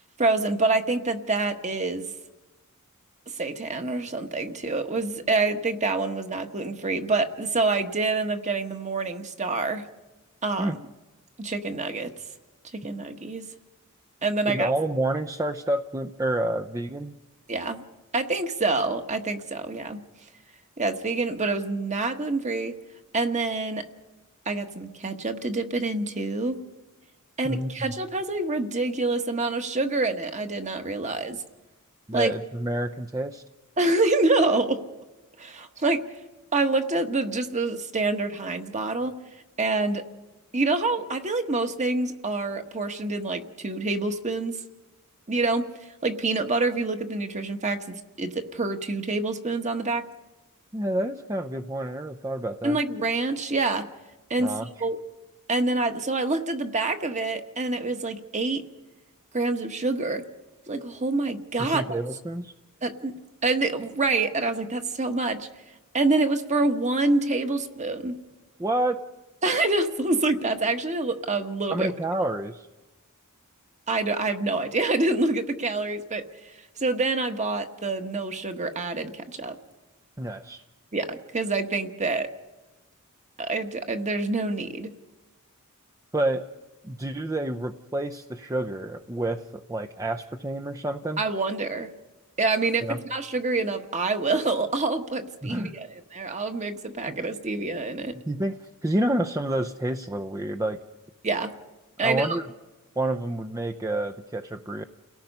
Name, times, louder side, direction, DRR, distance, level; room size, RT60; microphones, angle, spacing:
voice 1, 0.2-2.1 3.4-9.9 10.4-10.8 11.4-12.1 12.7-13.4 14.2-14.7 17.5-17.8 18.1-20.0 20.8-22.7 23.1-23.8 24.4-26.6 27.4-31.4 32.1-32.3 33.8-34.8 35.4-36.0 36.5-39.1 39.6-40.0 40.5-44.6 45.3-45.7 46.0-50.1 52.6-53.9 54.3-54.5 54.8-55.0 55.5-58.6 59.3-60.2 60.7-62.0 62.8-63.1 63.4-65.5 65.9-68.2 69.4-71.9 73.9-79.6 80.9-82.3 83.4-84.9 91.2-91.9 92.4-98.1 101.2-101.5 102.0-102.4, right 3 dB, 35° right, 6 dB, 1.4 m, -26 dB
voice 2, 14.5-17.1 27.4-27.9 32.1-33.4 50.7-52.8 54.4-54.7 61.6-62.5 68.6-69.0 71.7-72.7 80.2-80.6 86.1-86.5 86.8-91.2 92.8-93.0 95.4-95.8 98.3-100.8 102.0-102.5 103.0-104.9, right 1 dB, 15° right, 4 dB, 0.6 m, -28 dB
29.5 x 18.0 x 5.5 m, 1.2 s
head